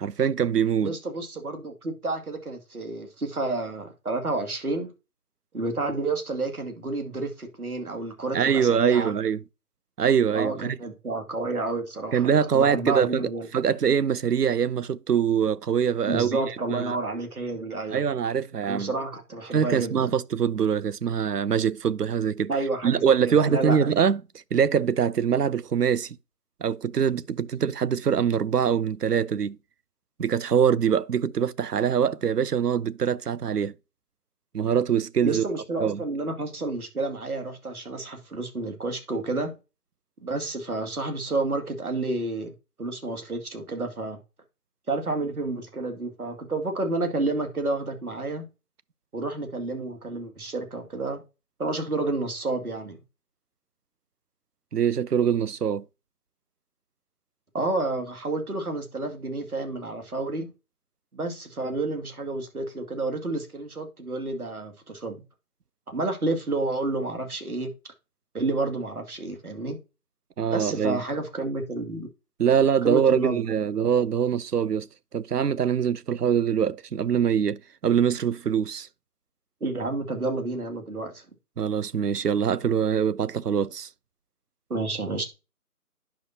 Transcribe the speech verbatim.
حرفيًا كان يا بيموت. اسطى بُص برضه في بتاعة كده كانت في فيفا تلاتة وعشرين البتاعة دي يا اسطى اللي هي كان الجون يتضرب في اتنين أو الكورة تبقى أيوه، أيوه، سريعة. أيوه. أيوه، آه، أيوه. كانت قوية أوي كان بصراحة، لها كنت قواعد باحبها كده فجأة جدًا. فجأة تلاقيه يا إما سريع يا إما شوطّه قوية ف أوي يا بالضبط، الله إما ينور عليك هي دي أيوه. أيوه أنا عارفها يا دي عم. بصراحة كنت مش فاكر باحبها كان اسمها جدًا. fast football والّا كان اسمها magic football حاجة زي كده. أيوه، حاجة لأ زي والّا في كده. واحدة لا، تانية لأ. بقى اللي هي كانت بتاعة الملعب الخماسي، أو كنت أنت بت كنت أنت بتحدد فرقة من أربعة أو من تلاتة دي، دي كانت حوار دي بقى، دي كنت بافتح عليها وقت يا باشا ونقعد بال3 ساعات عليها، مهارات يا وskills اسطى المشكلة وأرقام. أصلًا إن أنا حصل مشكلة معايا، رُحت عشان أسحب فلوس من الكشك وكده، بس فصاحب السوبر ماركت قال لي فلوس ما وصلتش وكده، فمش عارف أعمل إيه في المشكلة دي، فكنت بافكر إن أنا أكلمك كده وآخدك معايا ونروح نكلمه ونكلم الشركة وكده، طبعًا شكله راجل نصاب يعني. ليه شكله راجل نصاب؟ آه، حوّلت له خمسة آلاف جنيه فاهم من على فوري، بس فبيقول لي ما فيش حاجة وصلت لي وكده، وريته الscreenshot بيقول لي ده فوتوشوب، عمّال أحلف له وأقول له ما أعرفش إيه، يقول لي برضه ما أعرفش إيه فاهمني، آه، بس أيوه. فحاجة في قمة ال لا، لأ، ده قمة هو راجل النصب. ده هو ده هو نصاب يا اسطى. طب يا عم تعالَ ننزل نشوف الحوار ده دلوقتي عشان قبل ما ي قبل ما يصرف الفلوس. يا عم طب يالّا بينا، يالّا دلوقتي. خلاص ماشي، يالّا هاقفل وابعت لك على الواتس. ماشي يا باشا.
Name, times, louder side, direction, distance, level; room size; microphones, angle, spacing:
voice 1, 0.0-0.9 8.3-9.4 10.0-10.8 12.1-17.0 17.9-18.9 19.5-22.5 22.8-24.2 24.5-26.2 26.6-29.6 30.2-33.7 34.5-35.4 35.8-36.0 54.7-55.8 70.4-71.0 72.4-74.9 75.1-78.9 81.6-83.9, right 7 dB, 85° right, 0.7 m, -23 dB
voice 2, 0.8-4.9 5.5-9.1 10.3-13.5 16.1-18.0 18.6-20.1 22.5-24.0 35.2-39.5 40.2-42.5 42.8-44.2 44.9-48.5 49.1-51.2 51.6-53.0 57.5-60.5 61.1-65.2 65.9-67.7 68.3-69.8 70.5-72.1 72.5-73.4 73.8-73.9 79.6-81.2 84.7-85.3, right 2 dB, 70° right, 2.4 m, -30 dB
10.5 x 5.7 x 2.8 m
figure-of-eight pair, 170°, 46 cm